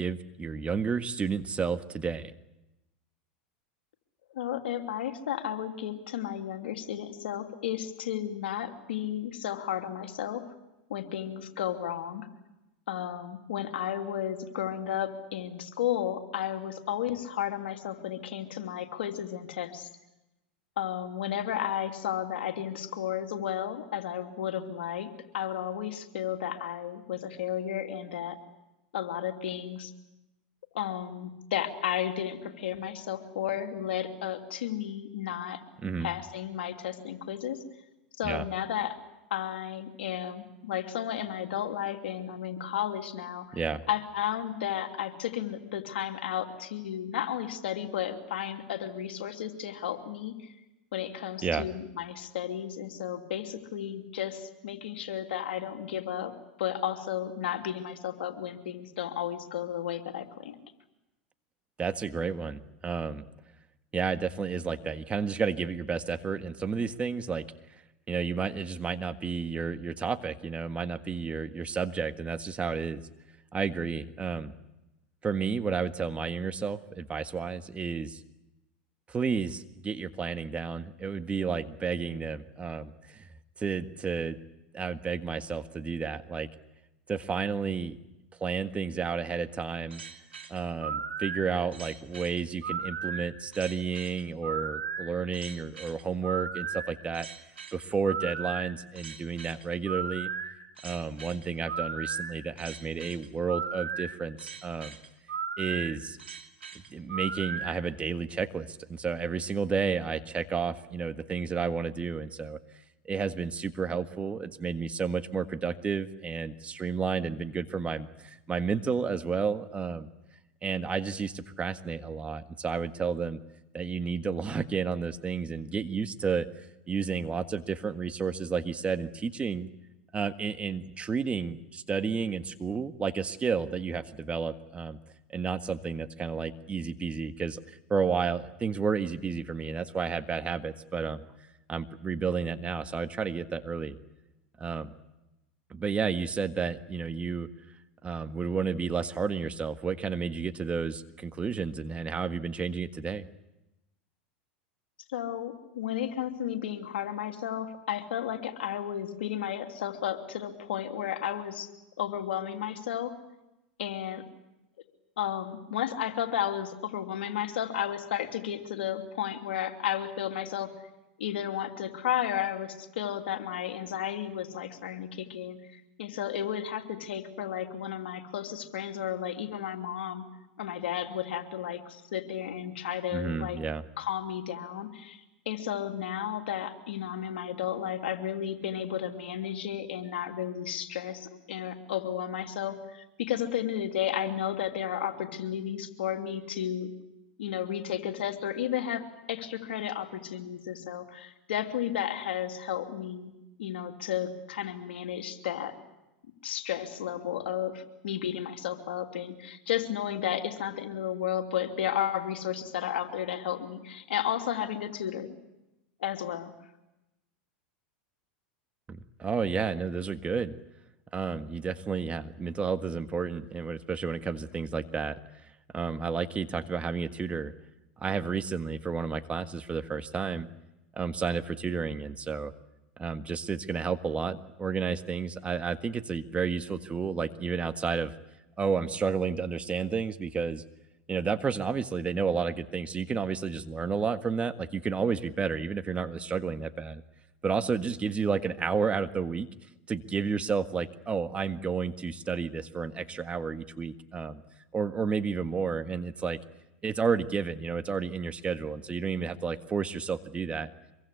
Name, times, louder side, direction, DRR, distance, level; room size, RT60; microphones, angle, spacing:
voice 1, 0.0-2.3 35.8-36.1 38.2-38.4 43.5-43.8 51.4-51.7 61.8-63.2 63.9-67.5 68.1-73.0 73.5-74.5 75.2-78.2 79.1-83.3 83.6-84.4 84.7-86.5 87.1-88.0 88.4-90.0 90.5-97.3 97.7-100.3 100.8-105.0 105.6-106.2 106.9-112.6 113.0-120.1 120.6-123.4 123.7-126.5 126.9-129.7 130.1-135.0 135.3-141.2 141.7-144.0 144.6-144.9 145.7-147.5 148.0-153.2 183.1-183.8 218.9-220.6 221.1-225.2 225.7-227.5 228.0-230.5 230.9-232.5 233.0-238.1 238.6-240.6 241.1-247.0 247.4-249.5 249.9-254.4 254.7-256.4 256.8-260.7, right 5 dB, 20° right, 10 dB, 1.6 m, -31 dB
voice 2, 4.3-10.5 10.9-12.3 12.9-19.9 20.8-25.1 25.3-28.4 28.9-29.9 30.7-35.6 36.0-37.6 38.2-39.0 39.3-43.6 43.9-50.3 50.9-56.3 56.6-60.5 155.1-161.7 162.0-163.1 163.8-164.2 165.2-170.7 171.2-180.2 180.6-183.6 184.0-196.9 197.4-203.3 203.6-205.7 206.4-215.3 216.0-216.5, left 10 dB, 75° left, 6 dB, 2.9 m, -33 dB
sound 1, 89.9-107.8, right 6 dB, 90° right, 2.5 m, -36 dB
25.5 x 23.5 x 8.4 m, 0.94 s
hypercardioid pair, 95°, 6 cm